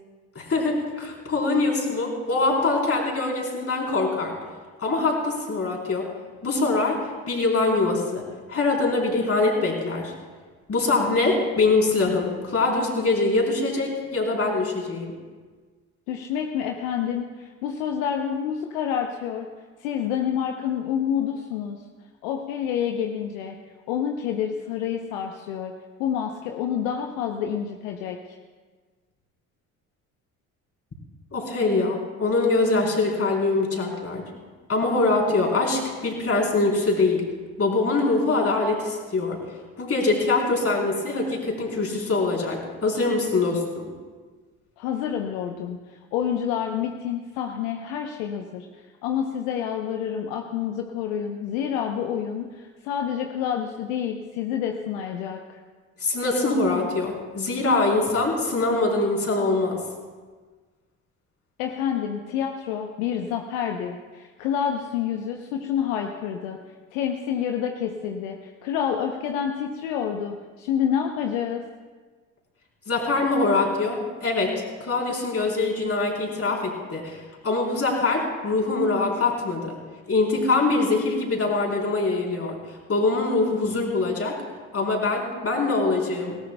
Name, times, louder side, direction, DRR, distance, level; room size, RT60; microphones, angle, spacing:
voice 1, 0.4-4.3 4.8-6.1 6.4-7.0 7.3-8.2 8.5-10.1 10.7-15.1 31.3-34.2 34.7-37.3 37.6-39.4 39.8-43.9 56.0-59.8 72.9-74.5 74.8-79.8 80.1-82.6 82.9-84.4 84.7-86.4, left 3 dB, 35° left, -1 dB, 3.9 m, -23 dB
voice 2, 16.1-19.5 19.8-21.8 22.2-23.6 23.9-25.7 26.0-28.2 44.8-55.4 61.6-66.6 66.9-71.6, left 8 dB, 75° left, 4 dB, 0.9 m, -28 dB
19.5 x 17.5 x 2.3 m, 1.4 s
hypercardioid pair, 50°, 41 cm